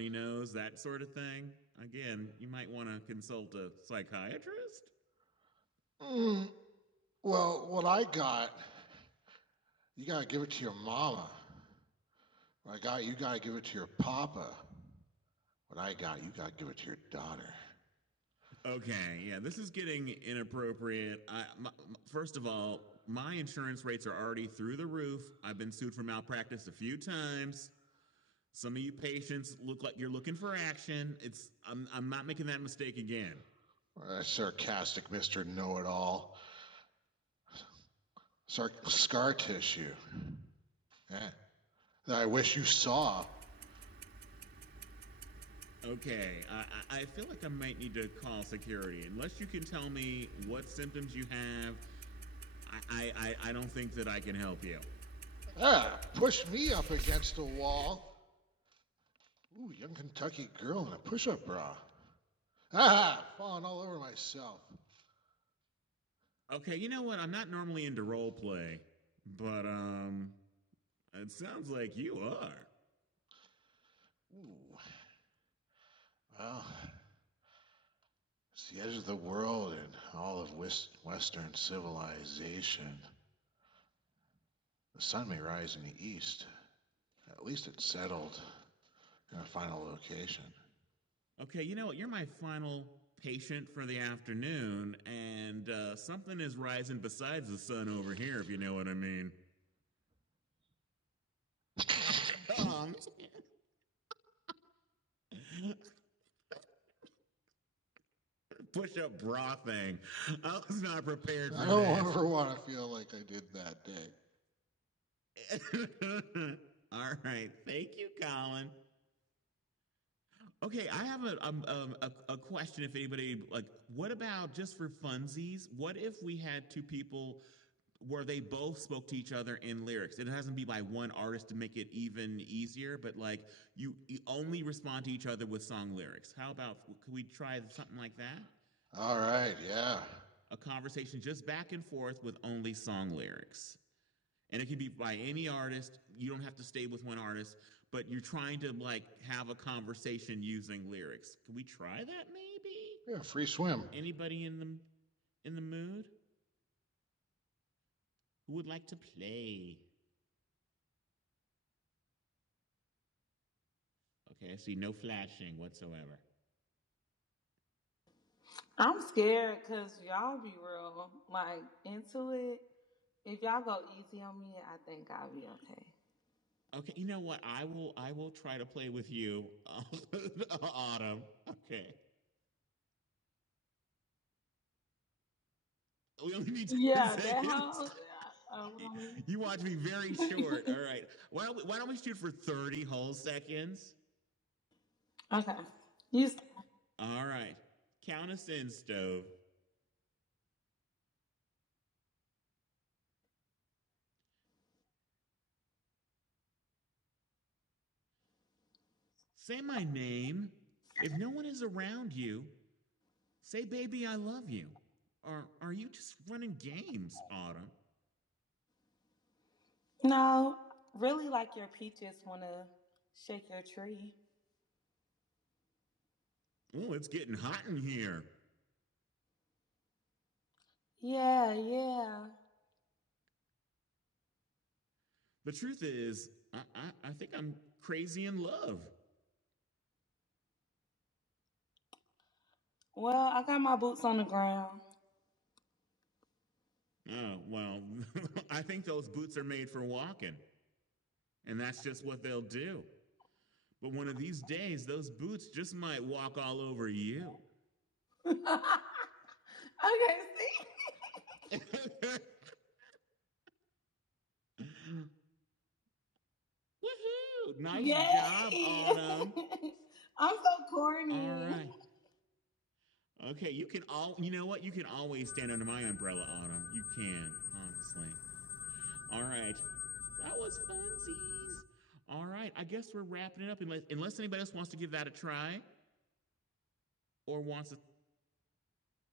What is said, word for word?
knows, that sort of thing. Again, you might want to consult a psychiatrist. Mm, well, what I got, you got to give it to your mama. What I got, you got to give it to your papa. What I got, you got to give it to your daughter. Okay, yeah, this is getting inappropriate. I, my, first of all, my insurance rates are already through the roof. I've been sued for malpractice a few times. Some of you patients look like you're looking for action. It's I'm I'm not making that mistake again. Uh, sarcastic Mister Know-It-All. Scar scar tissue. Yeah. That I wish you saw. Okay, I, I feel like I might need to call security. Unless you can tell me what symptoms you have, I, I, I don't think that I can help you. Ah, push me up against a wall. Ooh, young Kentucky girl in a push-up bra. Ah, falling all over myself. Okay, you know what? I'm not normally into role play, but um, it sounds like you are. Ooh. Well, it's the edge of the world and all of West, Western civilization. The sun may rise in the east. At least it's settled in a final location. Okay, you know what? You're my final patient for the afternoon, and uh, something is rising besides the sun over here, if you know what I mean. um, Push-up bra thing. I was not prepared for that. I don't that. ever want to feel like I did that day. All right. Thank you, Colin. Okay, I have a, a, a, a question if anybody, like, what about, just for funsies, what if we had two people where they both spoke to each other in lyrics? It doesn't be by one artist to make it even easier, but like you, you only respond to each other with song lyrics. How about, could we try something like that? All right, yeah. A conversation just back and forth with only song lyrics. And it can be by any artist. You don't have to stay with one artist, but you're trying to like have a conversation using lyrics. Can we try that maybe? Yeah, free swim. Anybody in the in the mood? Who would like to play? Okay, I see no flashing whatsoever. I'm scared because y'all be real, like, into it. If y'all go easy on me, I think I'll be okay. Okay, you know what? I will I will try to play with you, Autumn. Okay. We only need two yeah, seconds. Um, you want to be very short. All right. Why don't we, why don't we shoot for thirty whole seconds? Okay. You. All right. Count us in, Stove. Say my name. If no one is around you, say, baby, I love you. Or are you just running games, Autumn? No, really like your peaches want to shake your tree. Oh, it's getting hot in here. Yeah, yeah. The truth is, I, I, I think I'm crazy in love. Well, I got my boots on the ground. Oh, well, I think those boots are made for walking. And that's just what they'll do. But one of these days, those boots just might walk all over you. Okay, see? Woohoo! Nice Yay! job, Autumn. I'm so corny. All right. Okay, you can all, you know what? You can always stand under my umbrella, Autumn. You can, honestly. All right. That was funsies. All right, I guess we're wrapping it up unless, unless anybody else wants to give that a try or wants to.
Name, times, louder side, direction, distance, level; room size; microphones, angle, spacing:
voice 1, 0.0-4.7 18.6-22.8 23.1-27.7 28.5-33.4 45.8-52.0 52.7-54.8 66.5-68.8 69.2-70.3 71.1-72.7 91.4-92.9 93.2-99.3 102.0-103.4 105.3-105.9 106.5-106.7 108.5-112.0 115.4-116.6 116.9-118.7 120.4-127.6 128.0-138.5 140.6-143.8 144.5-153.0 153.9-154.8 155.4-156.1 158.5-159.8 164.4-166.2 176.7-181.9 186.2-187.9 188.8-193.9 197.0-197.6 198.0-199.3 209.4-210.5 211.0-212.5 213.4-214.7 215.2-217.7 226.7-228.2 235.4-236.3 236.5-237.6 237.8-238.9 247.1-250.4 251.4-252.9 253.8-257.4 261.5-262.2 262.8-262.9 264.6-265.1 266.8-269.3 271.1-271.7 273.2-278.2 278.7-279.6 280.2-281.6 281.9-285.6 287.3-287.8, right 4 dB, 75° right, 1.0 m, -41 dB
voice 2, 6.0-6.5 7.2-9.0 9.3-9.4 10.0-11.6 12.6-14.9 15.7-17.7 34.0-36.8 37.5-37.7 38.5-40.4 41.1-41.3 42.1-43.3 55.6-58.0 59.5-61.8 62.7-64.6 74.3-75.1 76.3-77.0 78.6-83.0 85.0-86.6 87.3-88.6 89.3-90.5 101.8-102.7 111.5-114.1 138.9-140.2 153.1-153.9, right 3 dB, 25° right, 1.1 m, -36 dB
Clock, 42.9-57.9, right 1 dB, 55° right, 1.7 m, -46 dB
voice 3, 168.5-172.6 173.3-175.6 186.7-189.2 190.2-190.7 195.3-195.7 196.1-196.4 211.0-211.1 217.2-217.3 220.0-220.6 220.9-222.7 223.2-224.1 231.0-232.3 243.0-244.8 258.2-259.1 259.5-261.5 267.7-271.6, left 2 dB, 20° left, 1.1 m, -34 dB
sound 1, 275.2-281.6, left 8 dB, 55° left, 1.2 m, -43 dB
27.5 x 23.0 x 9.6 m
head